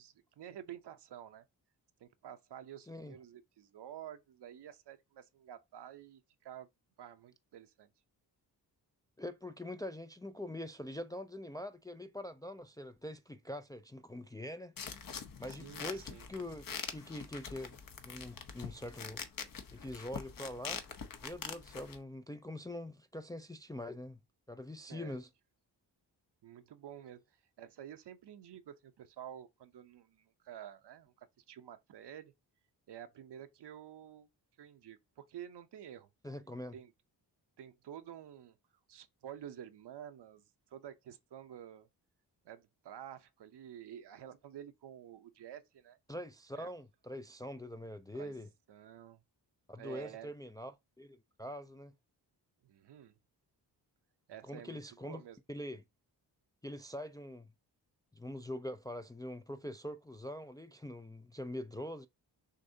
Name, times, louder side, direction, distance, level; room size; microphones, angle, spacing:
voice 1, 0.0-1.4 2.0-6.7 7.0-7.9 15.5-16.2 24.9-25.2 26.4-32.3 32.9-34.3 34.6-36.1 36.7-36.9 37.6-38.6 38.9-40.4 40.7-41.9 42.4-46.0 46.6-46.7 48.1-48.3 48.7-49.2 49.8-50.3 52.6-53.1 54.3-55.4, right 10 dB, 70° right, 0.7 m, -50 dB
voice 2, 9.2-14.7 15.4-19.2 19.7-20.8 21.2-24.2 24.5-25.3 36.2-36.8 46.1-48.5 49.7-51.9 54.4-55.2 55.5-55.8 56.6-57.5 58.1-62.1, left 1 dB, 10° left, 0.3 m, -44 dB
sound 1, 14.8-22.0, left 6 dB, 50° left, 0.8 m, -44 dB
6.5 x 2.7 x 2.6 m
cardioid pair, 80°, 42 cm